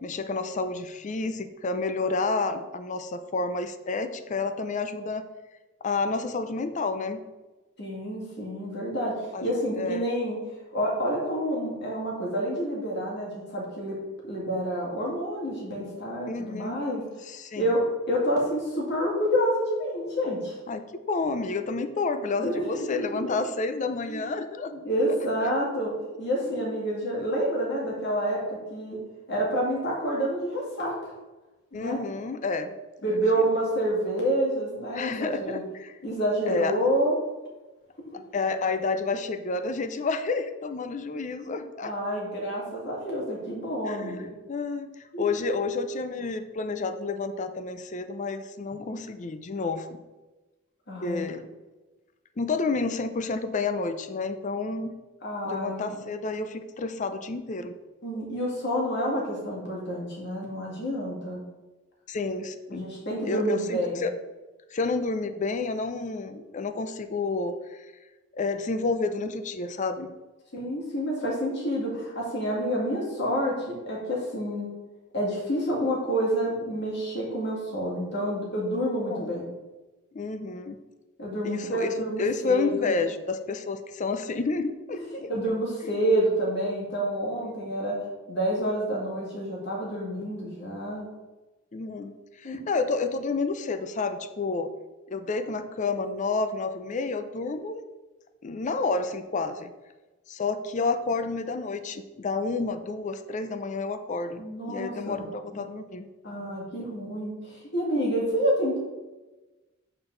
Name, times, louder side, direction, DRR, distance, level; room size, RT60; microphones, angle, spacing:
voice 1, 0.0-5.2 5.8-7.2 9.3-9.4 9.8-10.0 16.3-16.8 17.3-17.7 20.7-24.7 25.4-25.5 26.4-26.8 31.7-32.7 33.1-33.2 34.9-36.0 36.5-36.7 38.1-41.9 43.8-44.9 45.2-50.0 51.0-51.4 52.4-54.9 55.5-57.7 62.1-62.8 63.3-64.1 64.7-67.5 68.3-70.1 79.1-79.3 80.1-80.8 81.4-81.9 82.2-85.3 85.8-85.9 87.5-87.6 91.7-94.7 95.1-97.8 98.4-99.7 100.3-106.0, left 3 dB, 35° left, 9 dB, 0.4 m, -30 dB
voice 2, 7.8-10.4 10.7-14.0 14.2-17.1 17.6-20.6 22.4-23.3 24.1-24.2 24.7-25.9 26.2-29.0 29.3-31.1 31.7-32.0 33.0-35.6 36.0-37.2 41.5-44.3 45.1-45.3 50.9-51.3 55.2-56.0 58.0-61.4 62.7-64.0 70.5-74.7 75.1-79.5 81.2-82.9 84.9-88.0 88.3-91.0 92.4-92.6 104.4-105.2 106.2-108.8, equal, 55° left, -4 dB, 2.2 m, -28 dB
7.7 x 4.5 x 3.8 m, 1.2 s
head